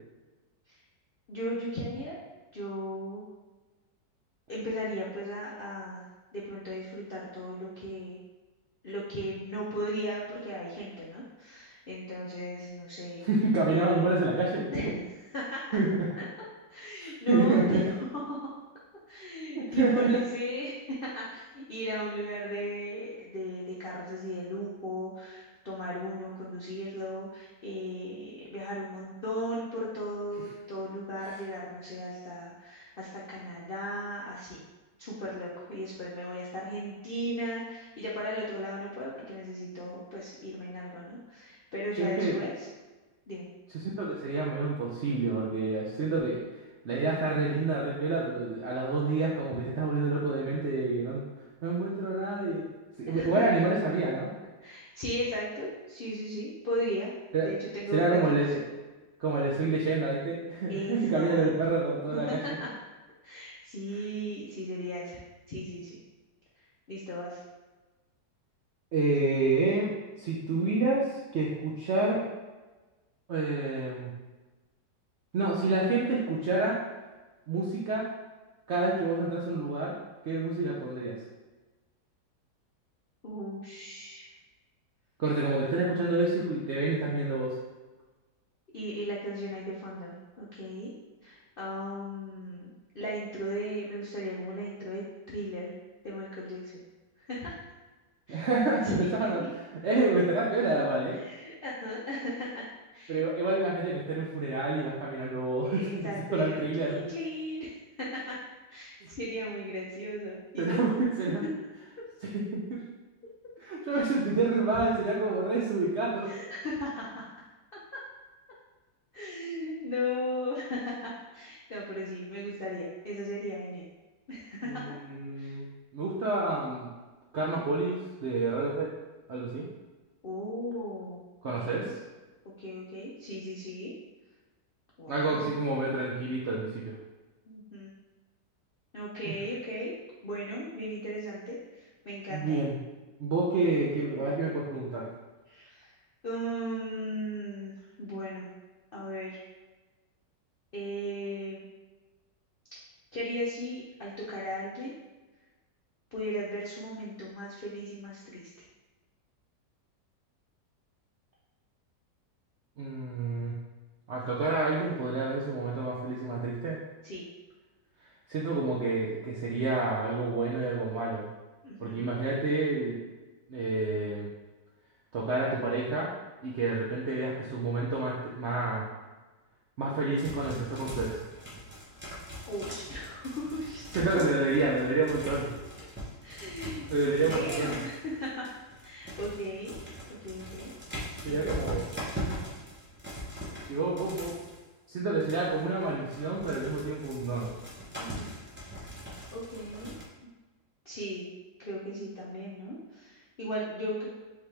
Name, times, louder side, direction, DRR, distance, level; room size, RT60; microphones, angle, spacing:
voice 1, 1.3-2.2 2.5-3.2 4.5-8.2 8.8-13.3 13.7-14.1 14.7-15.8 16.2-16.3 16.7-17.8 18.1-18.5 19.1-34.6 35.0-42.7 43.3-43.5 53.1-53.5 54.6-57.1 57.4-58.2 60.7-61.5 62.1-62.7 63.2-65.2 65.5-66.0 66.6-67.4 83.2-84.3 88.7-90.9 91.2-95.8 96.0-96.8 97.2-97.6 98.3-98.5 98.8-99.5 101.1-102.7 102.9-103.2 105.6-108.4 108.7-110.8 111.6-111.7 113.9-114.1 116.3-117.3 119.1-123.9 124.3-124.9 125.4-125.6 130.2-131.2 131.6-131.9 132.6-133.9 135.0-135.5 137.5-137.9 138.9-140.0 140.2-142.6 145.5-146.0 146.2-148.5 148.9-149.4 150.7-151.6 153.1-154.9 156.1-158.6 167.0-167.3 171.6-172.0 182.5-183.8 186.2-186.9 187.2-188.5 188.8-189.8 190.1-190.7 191.3-191.8 198.0-198.3 199.3-199.9 200.8-201.3 201.6-204.1, equal, 65° left, -6 dB, 0.5 m, -37 dB
voice 2, 13.2-14.8 15.7-16.1 17.0-17.8 19.5-20.2 42.0-42.4 43.7-46.4 46.8-51.2 51.6-52.7 53.0-54.3 57.3-57.5 57.9-58.6 59.2-62.6 68.9-72.2 73.3-74.1 75.3-76.8 77.5-78.1 78.7-80.0 80.2-81.2 85.2-87.5 98.3-99.4 99.8-101.2 103.1-105.9 106.3-107.1 109.0-109.1 110.6-111.4 112.2-112.8 113.6-116.3 124.7-125.7 125.9-126.9 127.3-128.9 129.3-129.7 131.4-132.0 135.1-137.0 142.3-142.7 143.2-145.1 162.8-163.6 164.1-166.8 168.3-171.2 171.8-173.0 173.5-174.3 175.1-176.1 176.4-178.9 179.8-181.2 183.9-185.5 186.9-187.7 191.2-191.9 193.7-194.4 194.9-197.5, right 3 dB, 70° right, -4 dB, 0.6 m, -28 dB
hydro grains, 180.2-194.6 195.2-200.0, equal, 15° right, 0.4 m, -41 dB
5.0 x 2.9 x 3.3 m, 1.2 s
omnidirectional pair, 1.9 m